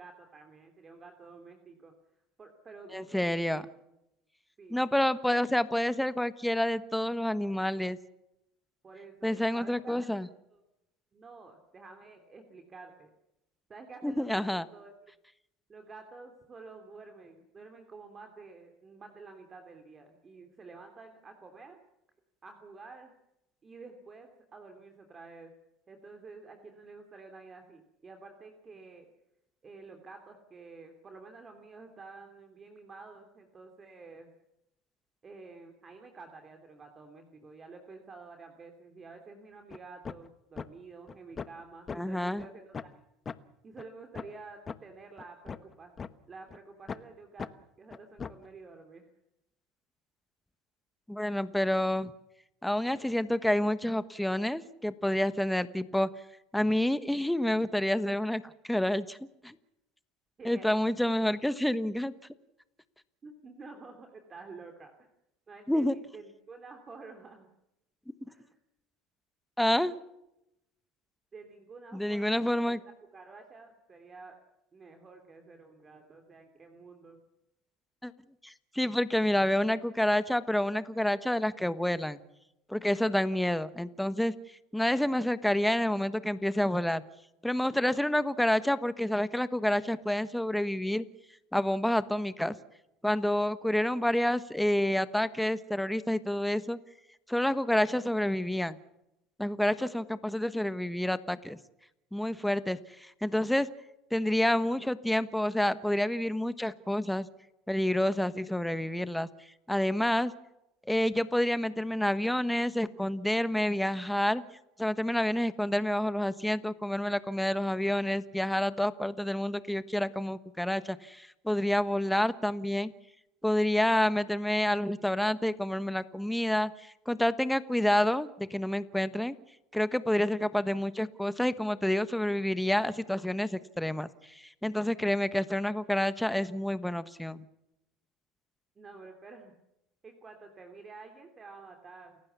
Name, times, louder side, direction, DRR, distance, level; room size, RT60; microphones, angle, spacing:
voice 1, 0.0-1.9 2.4-3.3 3.5-3.7 4.6-4.8 8.8-10.1 10.5-10.6 11.1-13.1 13.7-15.1 15.7-21.8 22.4-23.1 23.6-25.5 25.9-29.1 29.6-34.3 35.2-42.7 43.6-45.9 46.3-47.5 47.8-49.1 60.4-60.8 63.2-65.1 65.5-67.5 68.3-68.6 71.3-72.8 73.1-74.4 74.7-77.2 138.8-139.5 140.0-142.2, right 4 dB, 25° right, 5 dB, 3.1 m, -50 dB
voice 2, 2.9-3.6 4.7-8.0 9.2-10.3 14.0-14.6 41.9-42.4 51.1-52.1 52.6-56.1 56.5-59.2 59.4-59.6 60.4-62.1 65.7-66.0 69.6-69.9 71.9-72.8 78.0-78.1 78.4-82.2 82.7-84.3 84.7-87.0 87.4-91.0 91.5-92.5 93.0-96.8 97.3-98.8 99.4-101.6 102.1-103.7 104.1-107.3 107.7-109.3 109.7-110.3 110.9-114.4 114.8-122.9 123.4-129.4 129.7-137.4, left 1 dB, 5° left, 13 dB, 1.3 m, -28 dB
sound 1, 39.7-39.8 40.0-40.3 40.6-40.7 41.1-41.6 41.9-42.0 42.4-42.5 42.7-43.0 43.3-43.4 43.8-43.9 44.1-44.3 44.7-44.8 45.2-46.1 46.5-46.6 46.9-47.1 47.4-47.5 47.9-48.5, left 6 dB, 25° left, 1.1 m, -39 dB
29.0 x 15.5 x 7.0 m, 0.86 s
supercardioid pair, 115°, 0 cm